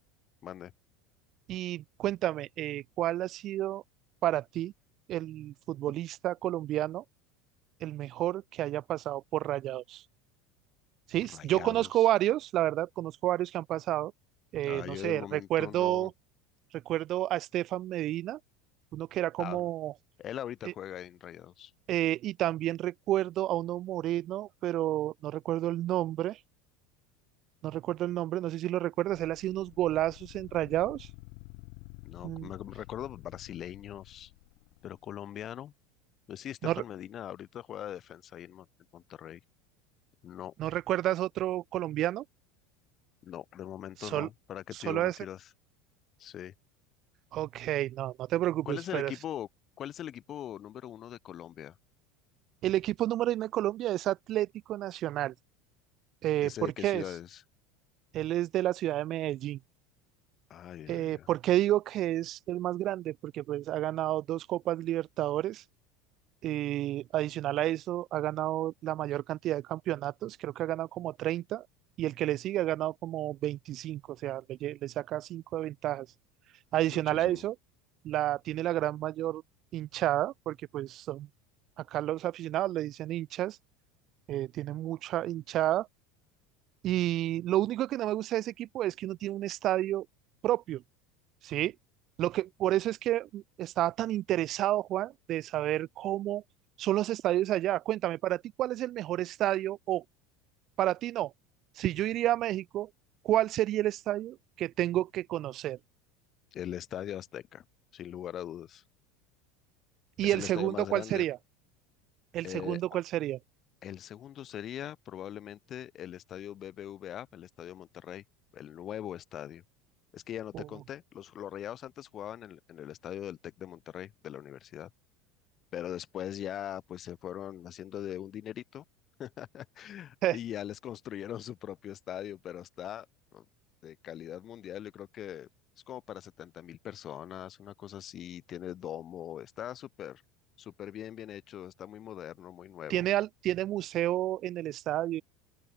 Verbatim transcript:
Mande. Y cuéntame, eh, ¿cuál ha sido para ti el futbolista colombiano el mejor que haya pasado por Rayados? Sí, Por yo conozco Rayados. varios, la verdad, conozco varios que han pasado. Eh, Ah, no yo de sé, momento no. recuerdo, recuerdo a Estefan Medina, uno que era Ah, como, él ahorita eh, juega en Rayados. eh, y también recuerdo a uno moreno, pero no recuerdo el nombre, no recuerdo el nombre, no sé si lo recuerdas, él hacía unos golazos en Rayados. No, Mm, me me recuerdo brasileños, pero colombiano. Pues sí, no, Estefan re- Medina ahorita juega de defensa ahí en, Mon- en Monterrey. No, ¿No recuerdas otro colombiano? no, de momento Sol- no. ¿Para qué te digo Solo ese. mentiras? Sí. Ok, no, no te ¿Cuál preocupes, es el pero equipo, cuál es el equipo número uno de Colombia? el equipo número uno de Colombia es Atlético Nacional. Eh, ¿Ese de ¿por qué qué ciudad es? es? Él es de la ciudad de Medellín. Ah, ya, Eh, ya. ¿por qué digo que es el más grande? Porque pues ha ganado dos Copas Libertadores. Eh, adicional a eso, ha ganado la mayor cantidad de campeonatos. Creo que ha ganado como treinta y el que le sigue ha ganado como veinticinco. O sea, le, lle- le saca cinco de ventajas. Adicional a Muchísimo. eso, la, tiene la gran mayor hinchada, porque pues son, acá los aficionados le dicen hinchas, eh, tiene mucha hinchada. Y lo único que no me gusta de ese equipo es que no tiene un estadio propio, ¿sí? Lo que, por eso es que estaba tan interesado, Juan, de saber cómo son los estadios allá. Cuéntame, para ti, ¿cuál es el mejor estadio? O para ti no. Si yo iría a México, ¿cuál sería el estadio que tengo que conocer? El Estadio Azteca, sin lugar a dudas. Y Es el el estadio segundo, más ¿cuál grande. sería? El Eh, segundo, ¿cuál sería? el segundo sería probablemente el Estadio B B V A, el Estadio Monterrey, el nuevo estadio. Es que ya no te Oh, conté, los, los Rayados antes jugaban en, en el estadio del Tec de Monterrey, de la universidad, pero después ya pues se fueron haciendo de un dinerito y ya les construyeron su propio estadio, pero está, ¿no?, de calidad mundial. Yo creo que es como para setenta mil personas, una cosa así, tiene domo, está súper, súper bien, bien hecho, está muy moderno, muy nuevo. ¿tiene, al- tiene museo en el estadio?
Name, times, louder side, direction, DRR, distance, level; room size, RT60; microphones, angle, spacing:
voice 1, 1.5-3.8 4.2-4.7 5.1-7.0 7.8-10.0 11.1-14.1 14.5-16.1 16.7-18.4 18.9-19.9 21.9-26.4 27.6-31.1 32.2-32.5 36.6-36.8 40.6-42.2 44.0-44.3 44.7-45.2 47.3-49.1 52.6-55.3 56.2-57.0 58.1-59.6 60.9-65.6 66.4-71.7 72.0-76.1 76.7-77.6 78.0-79.4 79.7-81.3 81.8-83.6 84.3-85.9 86.8-90.1 90.4-90.8 91.4-91.7 92.2-96.4 96.8-100.0 100.8-101.3 101.8-102.9 103.2-105.8 110.2-111.4 112.3-113.4 120.5-120.7 130.2-130.4 142.9-145.2, right 14 dB, 50° right, 0.4 m, -30 dB
voice 2, 11.3-12.1 14.6-16.1 19.4-19.7 20.2-21.7 32.0-34.3 34.8-35.7 36.3-38.7 38.9-39.4 40.2-40.5 43.2-45.5 46.2-46.5 48.7-49.5 49.8-51.7 56.4-57.4 60.5-61.3 76.9-77.4 106.5-107.6 107.9-108.8 110.2-111.2 112.4-112.8 113.8-118.2 118.5-119.6 120.1-124.9 125.7-128.8 129.2-133.1 133.3-133.5 133.8-135.5 135.9-140.2 140.6-143.1, left 11 dB, 40° left, 0.5 m, -41 dB
sound 1, 29.1-35.2, left 40 dB or more, 70° left, 4.7 m, -51 dB
open air
supercardioid pair, 115°, 0 cm